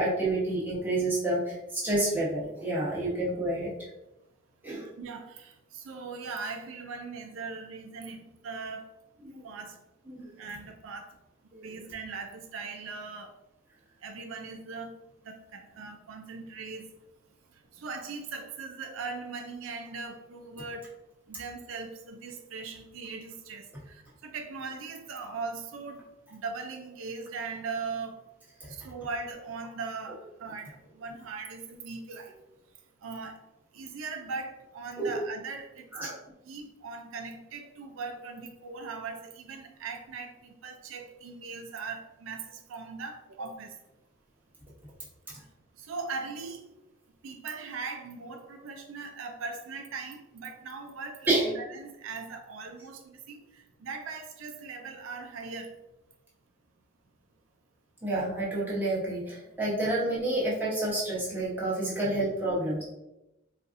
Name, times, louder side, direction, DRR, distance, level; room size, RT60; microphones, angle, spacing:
voice 1, 0.0-3.7 4.6-4.9 9.3-9.4 10.1-10.3 11.5-11.8 35.0-35.1 35.9-36.1 51.3-51.5 58.0-62.8, right 2 dB, 10° right, -7 dB, 0.9 m, -29 dB
voice 2, 5.0-8.9 9.4-9.8 10.4-11.1 11.6-13.3 14.0-14.9 15.2-16.8 17.7-20.9 21.3-26.0 26.3-28.2 28.7-32.4 33.0-33.4 33.7-36.2 36.4-43.7 45.8-46.7 47.2-55.7, right 4 dB, 80° right, 4 dB, 0.4 m, -39 dB
3.9 x 2.5 x 2.5 m, 0.93 s
head